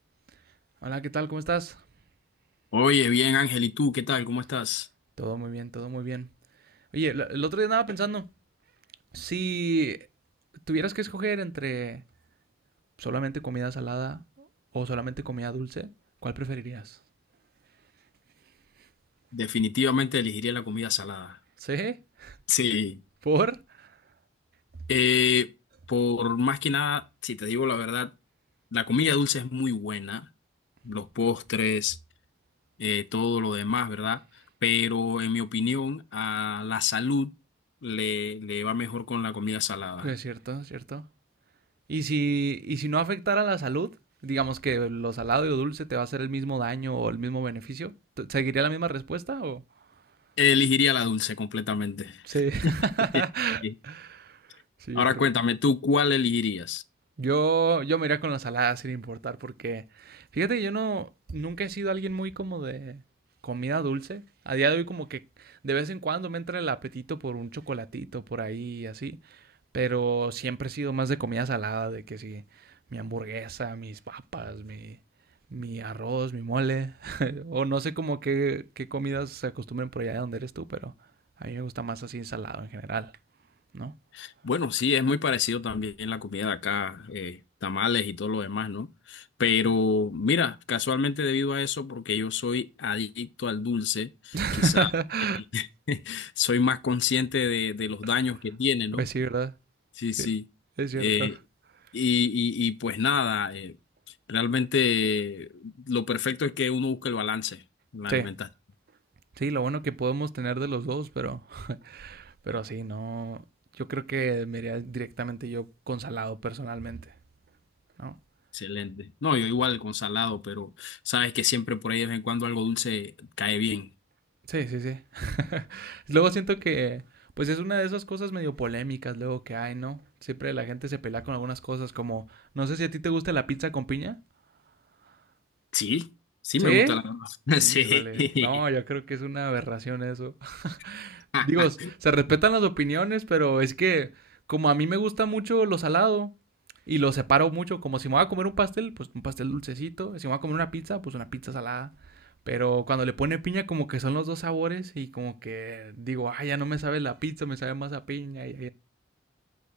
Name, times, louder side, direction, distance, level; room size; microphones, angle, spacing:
voice 1, 0.8-1.8 5.2-6.3 6.9-8.2 9.1-10.0 10.7-12.0 13.0-14.2 14.7-15.9 16.2-17.0 21.6-22.3 23.3-23.6 40.0-41.0 41.9-43.9 44.2-49.6 52.3-54.3 54.9-55.1 57.2-63.0 63.4-65.2 65.6-69.2 69.7-72.4 72.9-75.0 75.5-80.9 81.4-83.1 83.7-83.9 94.3-95.4 98.9-99.5 100.2-100.3 100.8-101.3 108.1-108.3 109.4-113.4 113.8-117.0 118.0-118.1 124.5-127.0 127.4-130.0 130.3-132.2 132.6-134.2 136.6-137.0 137.6-141.7 142.0-144.1 144.5-146.3 146.9-151.9 152.5-158.7, right 4 dB, 55° right, 0.5 m, -29 dB
voice 2, 2.7-4.9 19.3-21.4 22.5-23.0 24.9-25.5 25.9-28.1 28.7-30.3 30.8-32.0 32.8-34.2 34.6-37.3 37.8-40.1 50.4-52.2 52.6-52.7 53.6-53.7 54.9-56.8 84.1-94.9 95.5-99.1 100.0-100.5 100.9-101.4 101.9-103.7 104.3-107.6 107.9-108.5 118.5-123.9 135.7-136.1 136.4-137.2 137.5-138.5 141.3-141.9, left 6 dB, 70° left, 0.5 m, -27 dB
8.3 x 4.1 x 6.1 m
head